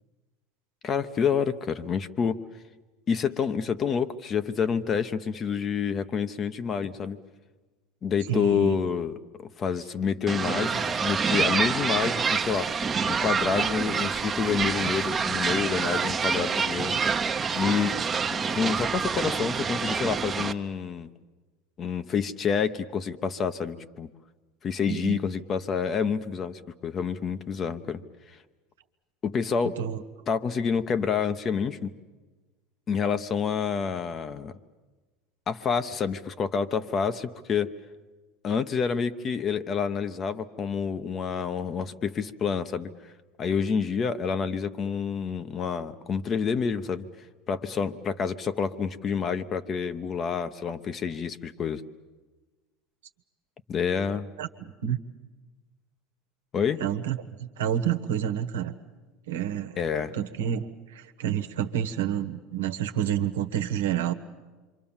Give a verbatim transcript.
Cara, que da hora, cara. Mas, tipo, isso é tão, isso é tão louco que já fizeram um teste no sentido de reconhecimento de imagem, sabe? Daí Sim. tu faz, submeteu a imagem, submetia a mesma imagem com, sei lá, um quadrado, um, um círculo vermelho no meio, no meio da imagem, um quadrado vermelho. E com, só com essa operação você conseguiu, sei lá, fazer um, um face check, conseguir passar, sabe? Tipo, face I D, conseguir passar. É muito bizarro esse tipo de coisa, realmente muito bizarro, cara. O pessoal Então, tava conseguindo quebrar antigamente em relação a, a face, sabe? Tipo, você colocava a tua face, porque antes era meio que ele- ela analisava como uma, uma superfície plana, sabe? Aí hoje em dia ela analisa como um- uma como três D mesmo, sabe? Para pessoa, para caso a pessoa coloque algum tipo de imagem para querer burlar, sei lá, um Face I D, esse tipo de coisa. Daí é... é Oi? outra, é outra coisa, né, cara? É, É. tanto que, que a gente fica pensando nessas coisas no contexto geral.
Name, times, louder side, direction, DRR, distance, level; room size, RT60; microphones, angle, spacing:
voice 1, 0.8-2.4 3.1-7.2 8.0-12.7 13.1-17.2 17.5-18.0 18.3-21.1 21.8-24.1 24.6-28.0 29.2-29.8 30.3-31.9 32.9-34.5 35.5-37.7 38.4-42.9 43.4-47.1 47.5-51.8 53.7-54.3 56.5-56.8 59.8-60.2, left 6 dB, 35° left, 11 dB, 1.0 m, -28 dB
voice 2, 8.3-8.8 24.9-25.2 29.8-30.0 54.4-55.0 56.8-58.7 59.3-59.8 60.1-64.1, right 10 dB, 90° right, 6 dB, 1.3 m, -29 dB
sound 1, 10.3-20.5, right 5 dB, 25° right, 1.0 m, -27 dB
27.0 x 24.5 x 7.3 m, 1.3 s
supercardioid pair, 100°, 0 cm